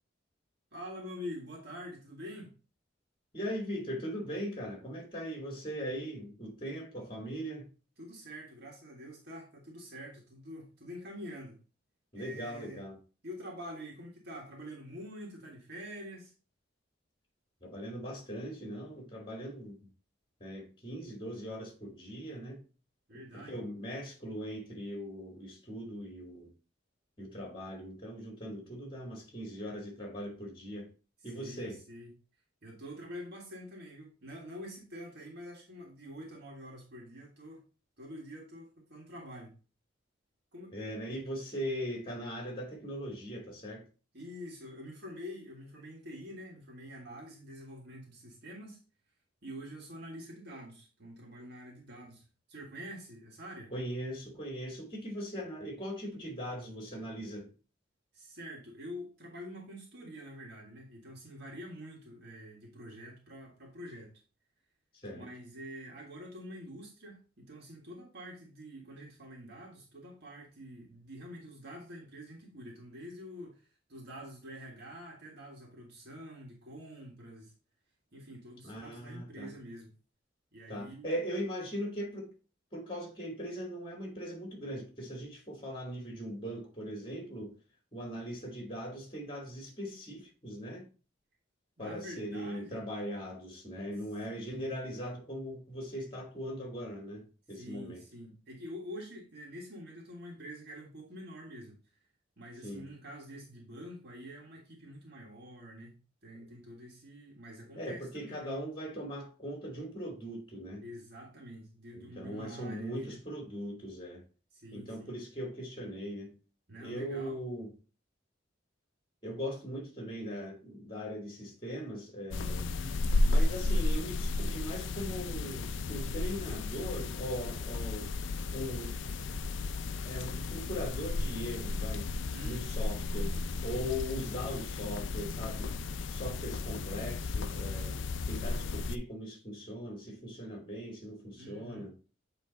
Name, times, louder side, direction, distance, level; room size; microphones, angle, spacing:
voice 1, 0.7-2.5 8.0-11.6 12.2-12.8 13.2-16.3 23.1-23.6 31.3-32.1 32.6-37.6 38.0-39.5 40.5-40.7 44.1-48.8 49.4-53.7 58.1-64.1 65.1-77.5 78.1-79.9 80.5-81.2 91.8-92.8 94.3-94.7 97.5-101.8 102.4-108.6 110.8-113.2 114.5-115.1 116.7-117.4 122.8-123.2 132.3-132.8 133.9-134.5 141.4-141.8, equal, 60° right, 1.7 m, -46 dB
voice 2, 3.3-7.7 12.1-13.0 17.6-19.8 20.4-22.6 23.1-26.5 27.2-30.9 31.2-31.8 40.7-43.9 53.7-57.5 64.9-65.3 78.6-79.5 80.7-82.3 82.7-87.6 87.9-90.9 91.8-98.0 102.6-102.9 107.8-110.8 111.9-114.2 114.7-116.3 116.8-117.7 119.2-122.7 123.2-128.1 128.5-129.0 130.0-132.1 132.4-135.8 136.1-141.9, equal, 25° left, 1.8 m, -40 dB
sound 1, 122.3-139.0, left 2 dB, 75° left, 0.4 m, -33 dB
8.4 x 3.2 x 3.9 m
head